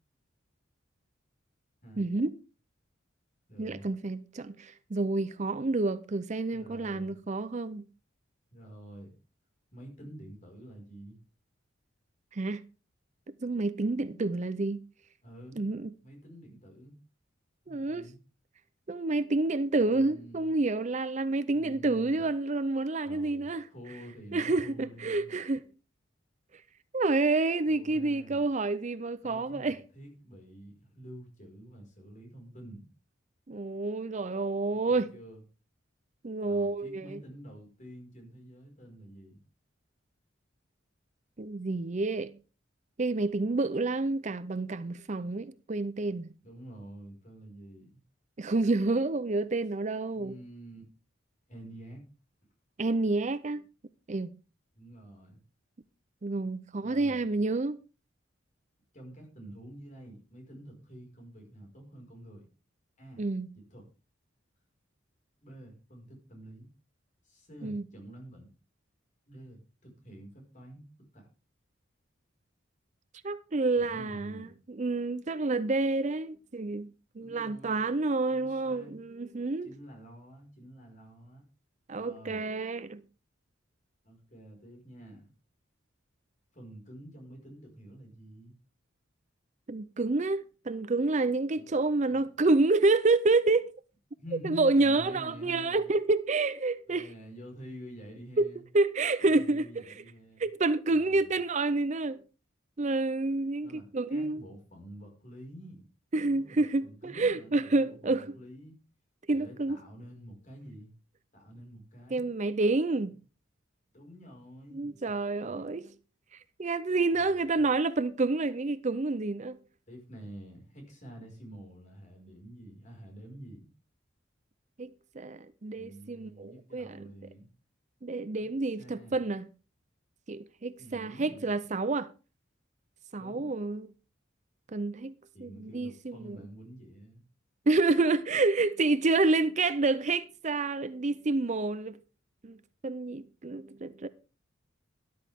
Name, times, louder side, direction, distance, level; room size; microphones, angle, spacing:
voice 1, 2.0-2.3 3.6-7.8 12.3-12.6 13.4-14.8 15.6-15.9 17.7-18.0 18.9-23.6 24.3-25.7 26.9-29.8 33.5-35.1 36.2-37.2 41.4-42.3 43.0-46.3 48.4-50.3 52.8-53.6 54.1-54.3 56.2-57.8 63.2-63.5 67.6-67.8 73.2-76.9 77.2-79.7 81.9-83.0 89.7-93.7 94.4-97.1 98.4-98.5 98.7-99.9 100.4-102.2 102.8-104.4 106.1-108.3 109.3-109.8 112.1-113.1 114.7-115.9 116.6-119.6 124.8-124.9 125.2-127.0 128.0-129.4 130.3-132.1 133.1-133.9 134.7-136.4 137.7-142.0 142.4-142.6 142.8-144.1, right 3 dB, 35° right, 0.5 m, -28 dB
voice 2, 3.5-3.9 6.5-7.2 8.5-9.1 9.7-11.2 14.1-14.3 15.2-15.6 16.0-16.9 17.7-18.2 19.8-20.5 21.5-22.2 23.0-25.3 27.7-28.4 29.2-32.8 34.7-35.4 36.4-39.4 46.4-47.9 50.1-50.8 51.5-52.0 54.8-55.4 56.8-57.2 58.9-62.5 63.0-63.2 63.7-63.9 65.4-66.7 67.2-68.5 69.3-70.8 71.1-71.3 73.8-74.5 77.2-77.8 78.3-79.0 79.6-81.4 81.9-82.5 84.0-85.3 86.5-88.5 91.6-91.7 92.1-92.3 94.1-96.0 96.9-98.6 99.2-100.4 100.9-101.4 103.6-105.9 106.2-108.8 109.3-110.9 111.3-112.2 113.9-115.1 115.4-115.7 117.1-117.6 119.9-123.7 125.7-127.5 128.4-128.5 128.8-129.2 130.8-131.7 133.2-133.5 135.3-137.2, equal, 40° left, 5.2 m, -48 dB
13.0 x 12.0 x 3.6 m
head